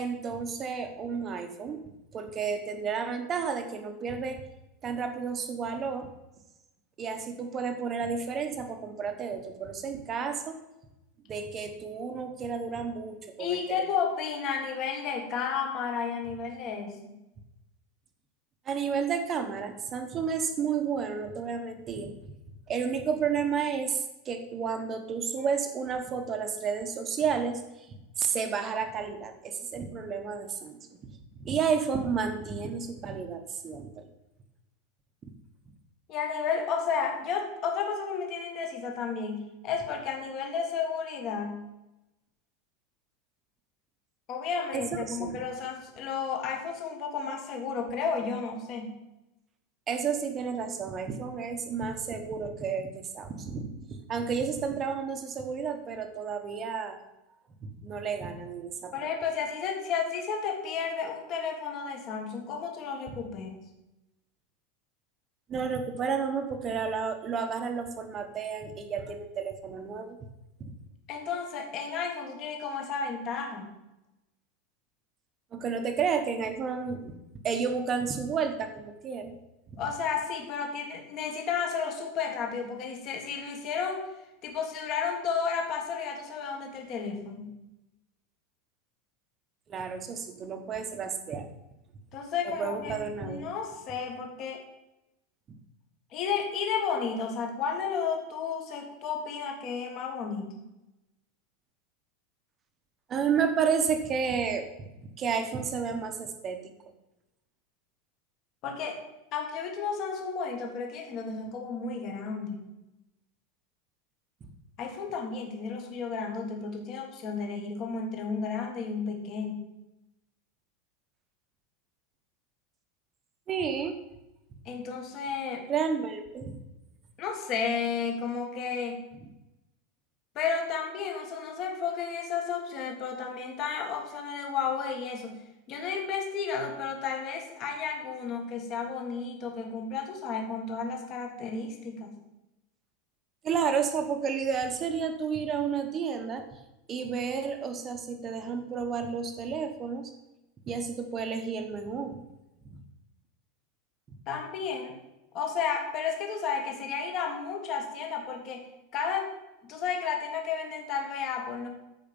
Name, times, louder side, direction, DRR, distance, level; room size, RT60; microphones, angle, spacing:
voice 1, 0.0-1.8 2.1-4.4 4.8-6.1 7.0-10.6 11.3-13.8 18.6-22.1 22.5-27.6 28.2-34.1 35.2-35.3 44.7-45.4 49.9-57.0 57.8-59.1 65.5-70.2 70.6-70.7 75.5-77.2 77.4-79.4 89.7-91.5 92.4-93.5 103.1-104.7 105.2-106.7 123.5-124.0 125.7-126.6 143.4-146.4 146.9-150.1 150.7-152.2, right 6 dB, 20° right, 7 dB, 1.1 m, -31 dB
voice 2, 13.4-17.2 36.1-41.7 44.3-49.0 58.9-63.6 71.1-73.7 79.8-84.1 84.4-87.6 92.1-94.6 96.1-100.5 108.6-109.0 109.3-112.6 114.8-119.6 124.6-125.7 127.2-129.0 130.3-135.4 135.7-142.2 154.3-154.9 155.3-158.7 158.9-159.3 159.6-161.7, left 6 dB, 30° left, 2 dB, 1.7 m, -32 dB
14.0 x 5.0 x 7.1 m, 0.95 s
supercardioid pair, 180°, 0 cm